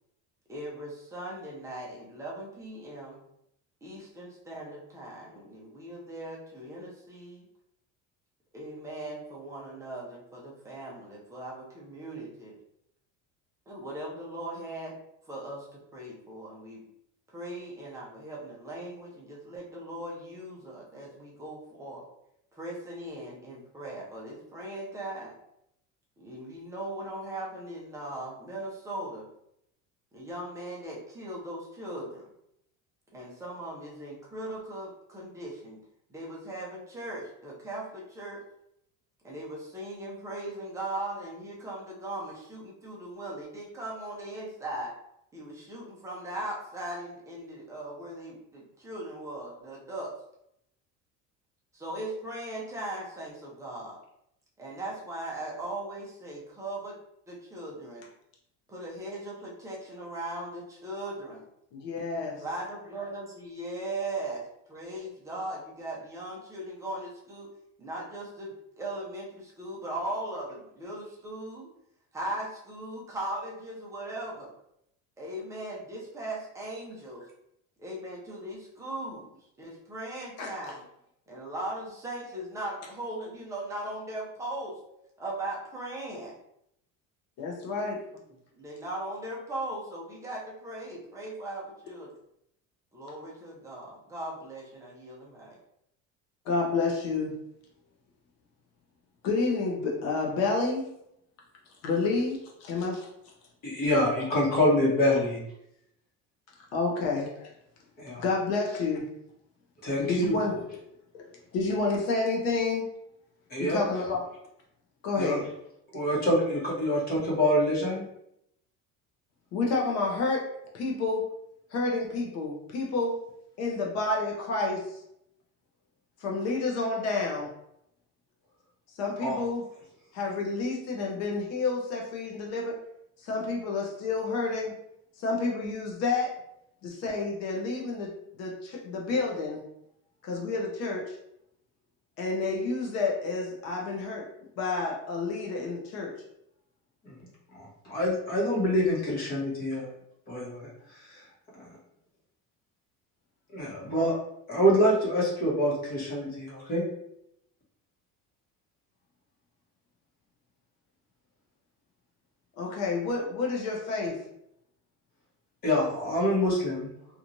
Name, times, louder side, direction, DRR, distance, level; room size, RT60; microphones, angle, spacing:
voice 1, 0.5-3.2 3.8-7.5 8.5-12.6 13.7-14.9 15.3-16.8 17.3-22.0 22.5-25.4 26.2-29.3 30.1-32.3 33.1-35.8 36.1-38.4 39.2-44.9 45.3-50.1 51.7-54.0 54.6-57.0 57.3-58.0 58.7-61.4 62.2-67.5 67.8-71.7 72.1-74.5 75.2-77.3 77.8-79.3 79.6-80.8 81.3-84.8 85.2-86.4 88.5-92.1 92.9-95.6, right 1 dB, 10° right, -4 dB, 0.5 m, -39 dB
voice 2, 61.7-62.4 80.4-80.5 87.4-88.0 96.5-97.3 99.2-100.8 101.8-103.1 106.7-107.5 108.2-109.0 110.0-110.5 111.1-111.2 111.5-112.9 113.6-114.2 115.0-115.4 119.5-120.4 120.7-121.2 121.7-123.2 123.6-124.8 126.2-127.5 129.0-129.6 130.1-132.8 133.2-134.7 135.2-136.3 136.8-138.1 138.4-139.6 140.2-141.1 142.2-144.2 144.6-146.1 162.6-164.2, left 3 dB, 55° left, 0 dB, 0.6 m, -29 dB
voice 3, 103.6-105.4 108.0-108.2 109.8-110.4 113.5-113.8 115.1-115.4 115.9-118.0 129.2-129.4 147.0-147.2 147.5-149.9 150.3-150.7 150.9-151.2 151.6-151.7 153.5-154.1 154.5-156.8 165.6-166.9, equal, 30° left, -5 dB, 0.9 m, -26 dB
2.9 x 2.3 x 2.5 m, 0.77 s
cardioid pair, 175°, 30 cm